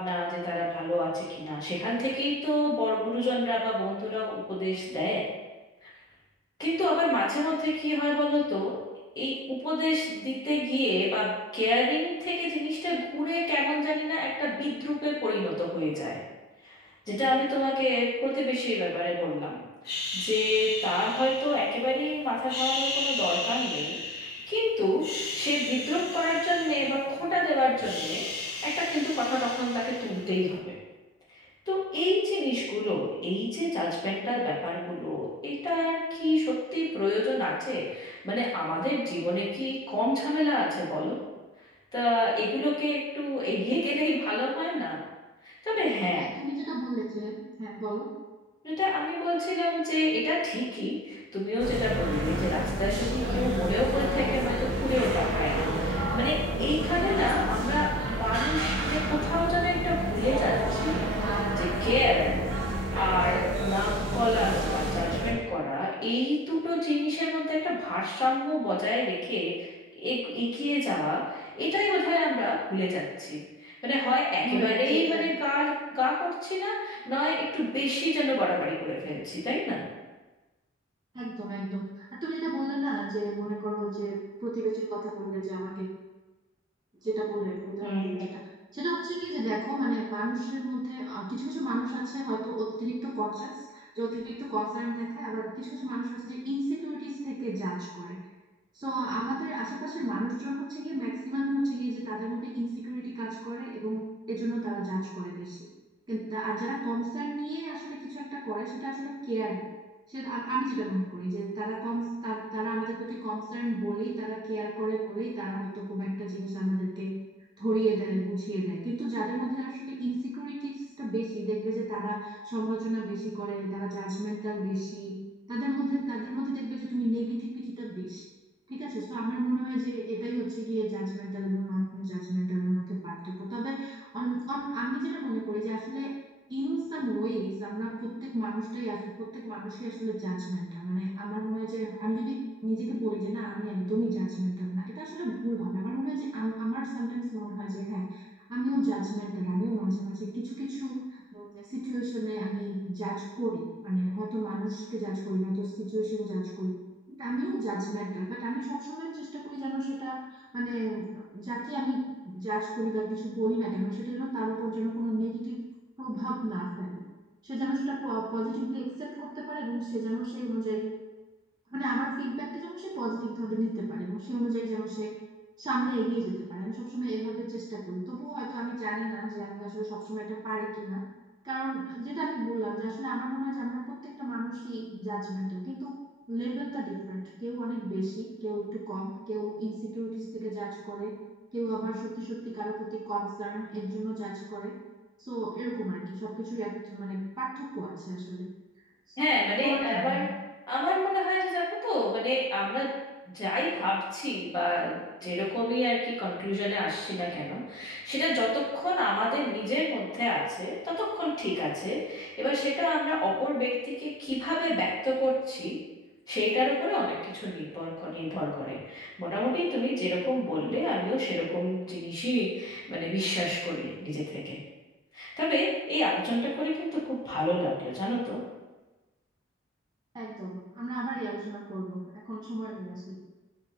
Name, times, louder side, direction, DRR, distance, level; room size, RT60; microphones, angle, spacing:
voice 1, 0.0-5.2 5.8-5.9 6.6-8.7 9.2-16.2 16.6-30.8 31.3-41.2 41.9-45.0 45.4-46.3 48.6-62.4 63.0-69.7 70.0-79.8 87.8-88.4 199.2-200.3 200.7-202.9 203.3-215.8 216.3-224.6 225.1-228.4, left 1 dB, 20° left, -6 dB, 0.9 m, -28 dB
sound 1, 19.9-22.0 22.4-24.6 24.9-27.3 27.6-30.5, left 3 dB, 50° left, 0.6 m, -35 dB
voice 2, 46.1-48.1 74.4-75.2 81.1-85.9 87.0-88.3 88.7-98.2 98.7-104.0 104.3-105.6 106.1-109.6 110.1-117.2 117.6-125.2 125.5-128.2 128.7-136.1 136.5-148.2 148.5-156.8 157.1-165.6 166.0-167.0 167.4-170.9 171.7-175.1 175.6-181.0 181.4-185.9 186.3-191.2 191.5-194.8 195.2-198.5 199.6-200.3 230.1-233.2, right 1 dB, 20° right, -6 dB, 0.4 m, -33 dB
sound 2, 51.6-65.3, right 1 dB, 90° right, 0.7 m, -30 dB
4.5 x 2.6 x 2.8 m, 1.1 s
head